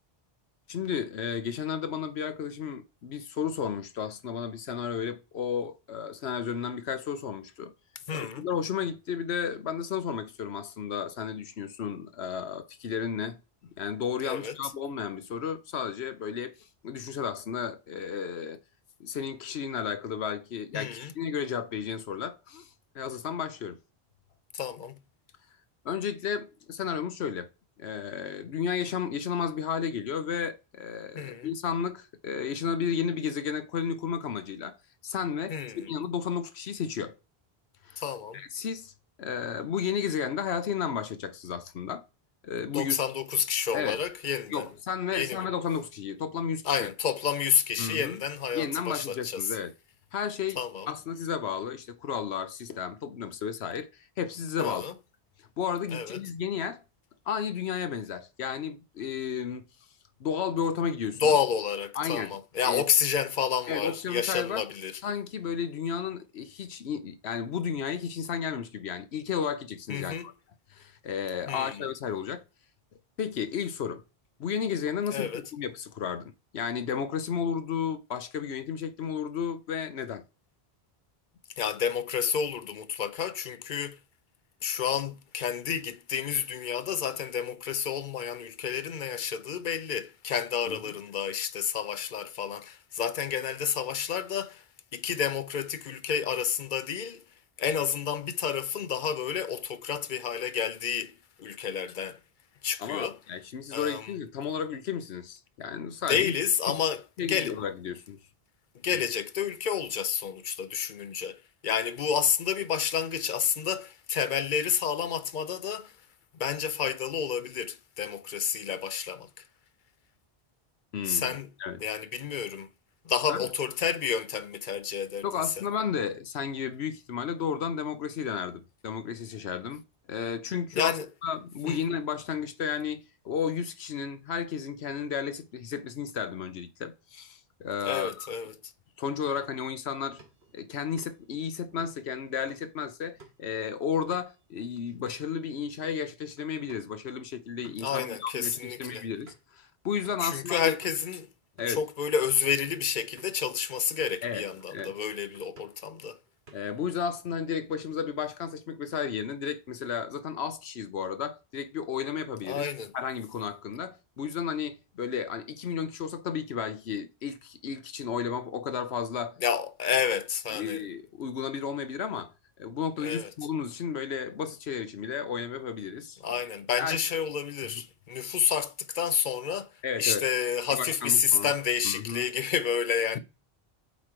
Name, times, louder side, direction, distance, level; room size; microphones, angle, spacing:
voice 1, 0.7-7.7 8.1-13.4 13.6-16.6 16.8-18.6 19.0-22.7 22.9-23.8 25.8-27.5 27.8-34.8 35.0-37.1 37.8-38.0 38.3-38.9 39.2-42.0 42.4-43.0 43.7-44.0 44.5-46.9 47.8-48.2 48.5-49.7 50.1-50.6 50.9-53.9 54.2-54.9 55.6-56.8 57.3-59.7 60.2-61.3 61.9-62.4 62.6-62.8 63.7-64.6 65.0-70.3 70.7-72.4 73.2-74.0 74.4-80.2 90.7-90.8 102.8-106.3 106.7-106.8 107.2-108.2 108.9-109.0 120.9-121.8 123.3-123.5 125.2-129.8 130.1-138.3 139.0-140.2 140.5-150.8 151.6-151.8 154.2-154.4 154.7-154.9 156.5-162.7 162.9-169.4 170.5-172.3 172.6-176.2 176.8-177.0 179.8-180.2 180.7-181.5 181.8-182.3, left 7 dB, 80° left, 1.0 m, -33 dB
voice 2, 8.1-8.5 14.2-14.6 20.7-21.1 24.5-25.0 31.1-31.5 35.5-35.9 38.0-38.4 42.7-44.7 45.1-45.5 46.6-49.6 50.6-50.9 54.6-54.9 55.9-56.2 61.2-65.0 69.9-70.3 71.5-71.9 75.1-75.4 81.6-84.0 84.6-94.6 94.9-97.2 97.6-102.2 102.6-103.2 103.7-104.1 106.1-107.6 108.7-116.0 116.3-119.4 121.0-121.5 121.8-122.7 123.0-125.3 125.6-125.7 130.7-131.1 131.6-131.8 137.8-138.7 147.8-149.1 150.2-151.3 151.7-156.2 162.4-162.9 169.4-170.8 173.0-173.3 176.2-179.7 180.0-183.2, left 8 dB, 60° left, 0.6 m, -30 dB
sound 1, 139.3-145.3 145.7-146.0 146.4-146.5 146.7-146.9 147.4-147.9 148.4-148.7 149.3-149.5 150.0-150.3 150.8-151.0 151.4-151.9 152.2-152.6 153.2-153.5 154.0-154.3 154.6-155.0 155.3-155.9 156.2-156.9, right 3 dB, 75° right, 2.4 m, -55 dB
8.2 x 3.2 x 4.4 m
omnidirectional pair, 1.1 m